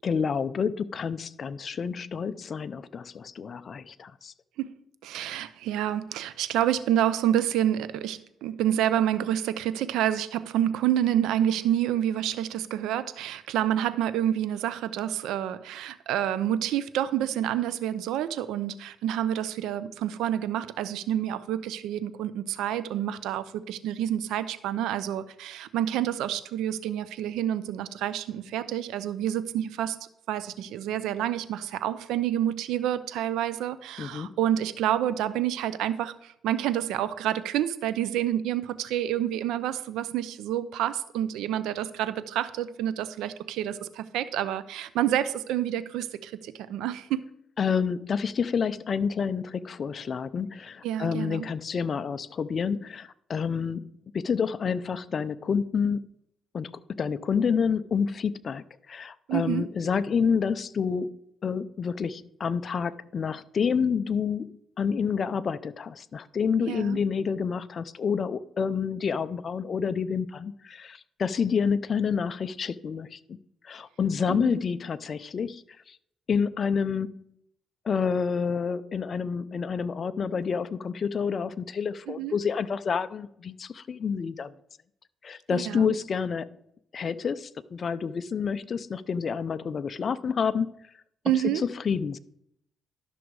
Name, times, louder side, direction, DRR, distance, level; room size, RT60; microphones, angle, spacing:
voice 1, 0.0-4.3 34.0-34.4 47.6-56.1 56.5-61.2 61.4-73.4 73.6-76.0 76.3-77.2 77.8-84.5 85.2-86.5 86.9-90.7 91.6-92.2, left 6 dB, 45° left, 13 dB, 0.5 m, -29 dB
voice 2, 5.0-30.0 30.3-47.3 50.8-51.5 59.3-59.7 66.6-67.0 74.3-74.6 82.1-82.4 85.5-86.0 91.2-91.6, right 11 dB, 90° right, 15 dB, 0.6 m, -28 dB
12.0 x 6.1 x 4.7 m, 0.74 s
cardioid pair, 90°, 0 cm